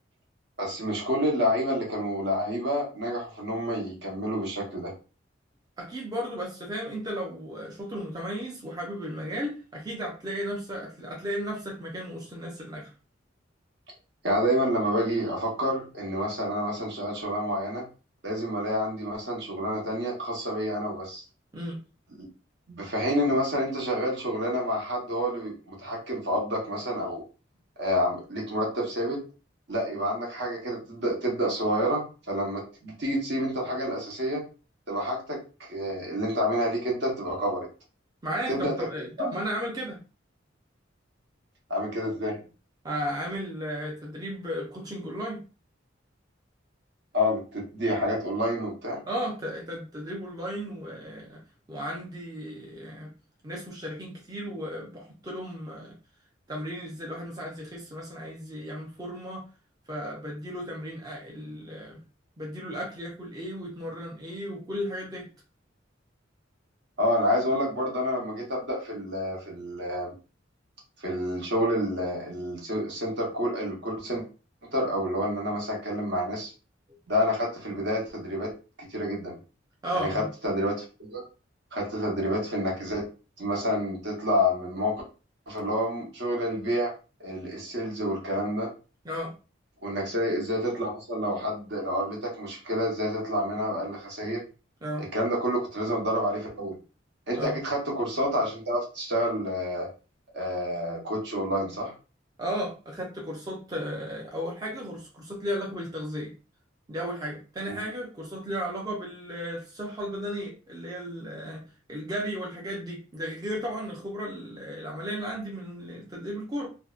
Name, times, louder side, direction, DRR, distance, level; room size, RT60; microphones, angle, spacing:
voice 1, 0.6-4.9 14.2-17.8 18.2-21.2 22.7-27.2 27.8-29.2 29.7-34.4 34.9-37.7 38.5-38.9 39.2-39.3 41.7-42.4 47.1-49.0 67.0-70.1 71.0-74.2 74.7-76.5 77.1-78.5 78.9-79.4 79.9-81.2 81.7-83.0 83.4-85.0 85.5-86.9 87.2-88.7 89.8-94.4 95.0-96.8 97.3-99.9 100.3-101.9 107.7-107.8, equal, 65° right, -1 dB, 0.9 m, -28 dB
voice 2, 5.8-12.9 21.5-21.8 38.2-40.0 42.8-45.5 49.1-51.4 51.7-53.1 53.4-56.0 56.5-59.5 59.9-62.0 62.4-65.3 79.8-80.3 89.0-89.3 94.8-95.1 97.4-97.5 102.4-106.3 106.9-111.6 111.9-116.7, equal, 20° right, -2 dB, 0.5 m, -35 dB
2.6 x 2.1 x 2.3 m, 0.34 s
head